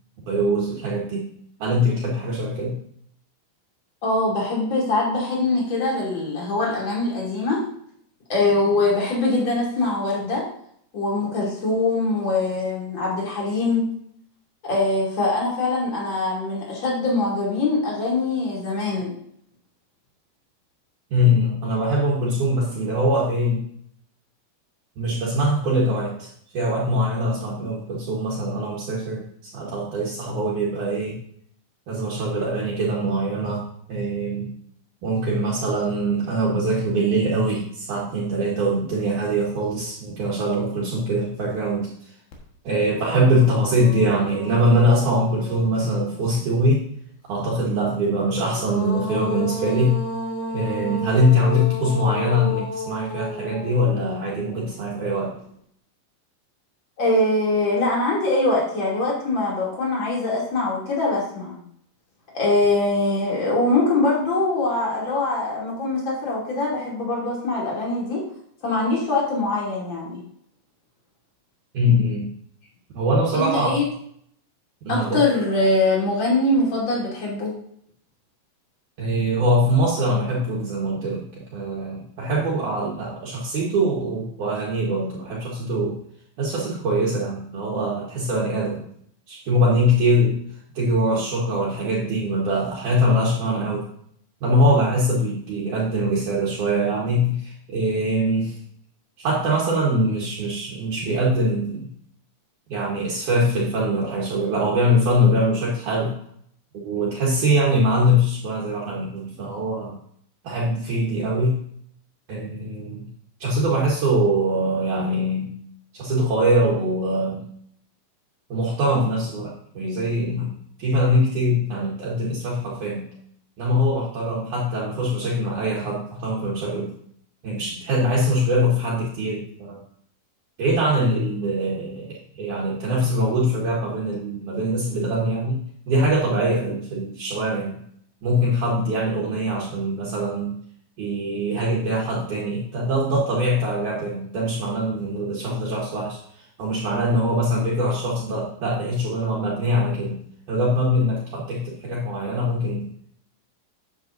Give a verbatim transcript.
بيوز الحاجات دي. هل انت بتحبي حاجه شبه كده؟ اه، بحب ساعات بحن كده لل هو الأغاني القديمة. آه، وبحب جدا أسمع وردة وأم كلثوم وعبد الحليم. آه، فأنا فعلا أنا من أشد معجبين أغاني زمان. امم انا بحب ام كلثوم، بس اللي هو ايه، مش بسمعها في كل الاوقات. في اوقات معينه بسمع فيها ام كلثوم، مثلا انا مسافر ساعات على الطريق الصحراوي بيبقى ايه، لازم اشغل اغاني كده معينه. إيه، ممكن مثلا انا بذاكر بالليل قوي الساعه اتنين تلاتة والدنيا هاديه خالص، ممكن اشغل ام كلثوم كده في الباك جراوند. إيه، بحب التفاصيل دي يعني، انما ان انا اسمع ام كلثوم مثلا في وسط يومي، اعتقد لا، بيبقى مش احسن خيار بالنسبه لي. إيه، هل انت عندك طقوس معينه انك تسمعي فيها الحاجات دي، ولا عادي ممكن تسمعي في اي وقت؟ آه، لا، أنا عندي أي وقت، يعني وقت ما بكون عايزة أسمع وكده بسمع. آه، وممكن برضو ع- اللي هو لما أكون مسافرة وكده بحب برضو أسمع الأغاني دي. فما عنديش وقت معين يعني. م-م. هو انا انت ايه بصراحه لما بروح، اكتر آه، مغني مفضل بتحبه؟ إيه، هو في مصر انا بحب ويجز زي ما قلت لك. أه بحبه على شخصيته واغانيه، برضه بحب شخصيته، بس شخصيته كويسه يعني، هو تحس بني ادم. مش في مغنيين كتير تيجي ورا الشهرة والحاجات دي، ما بقى حياتها ملهاش معنى قوي. لما هو بحس بي- بيقدم رسالة شوية يعني. إيه، حتى مثلا مش مش مش بيقدم يعني إسفاف في الفن ولا حاجة شبه، لا هو بيعمل فن وبيعمل بشكل حلو، وتحسيه يعني معلم في الشوارع زي ما احنا بنقول، فهو بحب فيه دي قوي. إيه، شخصيته بحسه يعني، شخصيته قوية و- ومحترم في نفس الوقت، مش زي في فنانين كتير يعني بتقدم إسفاف حرفيا. إنما هو محترم، حتى ما فيهوش مشاكل مع أي حد، محترم في مشاكله يعني، مش بتح- بحس مش بيغلط في حد كتير. بعيد عن ال... ال... يعني التنافس الموجود في الراب ما بين ال... ما بين الناس اللي بتغني يعني، دي حاجة طبيعية في ال... في الشوارع يعني. ممكن حد يعمل أغنية عشان مثلا يهاجم بيها حد تاني، ده, ده, ده الطبيعي بتاع الراب يعني، ده مش معناه إن الشخص ده شخص وحش، أو مش معناه إن هو مثلا بيكره الشخص ده، لا ده هي شغلانة مبنية على كده. الراب مبني إنك تقعد تكتب حاجات معينة، ممكن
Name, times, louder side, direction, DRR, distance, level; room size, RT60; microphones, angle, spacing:
voice 1, 0.3-1.3 1.6-2.8 21.1-23.6 25.0-31.2 31.9-33.6 33.9-34.5 35.0-42.1 42.6-46.8 47.3-50.0 50.5-55.4 71.7-72.3 72.9-73.8 74.8-75.2 79.0-86.0 86.4-88.8 89.3-90.4 90.8-93.8 94.4-98.6 99.2-101.9 102.7-106.2 106.7-110.0 110.4-111.6 112.3-113.1 113.4-115.5 115.9-117.5 118.5-120.5 120.8-123.1 123.6-126.9 127.4-129.8 130.6-137.8 138.2-140.6 141.0-152.9, equal, 60° right, -5 dB, 2.5 m, -23 dB
voice 2, 4.0-7.6 8.3-10.4 10.9-13.8 14.6-19.1 57.0-61.6 62.3-68.2 68.6-70.2 73.3-73.8 74.9-77.5, left 2 dB, 35° left, -4 dB, 3.1 m, -23 dB
sound 1, 42.3-42.4 42.8-46.5 48.1-55.4, left 3 dB, 70° left, 3.1 m, -32 dB
10.5 x 8.0 x 2.6 m, 0.67 s
omnidirectional pair, 4.5 m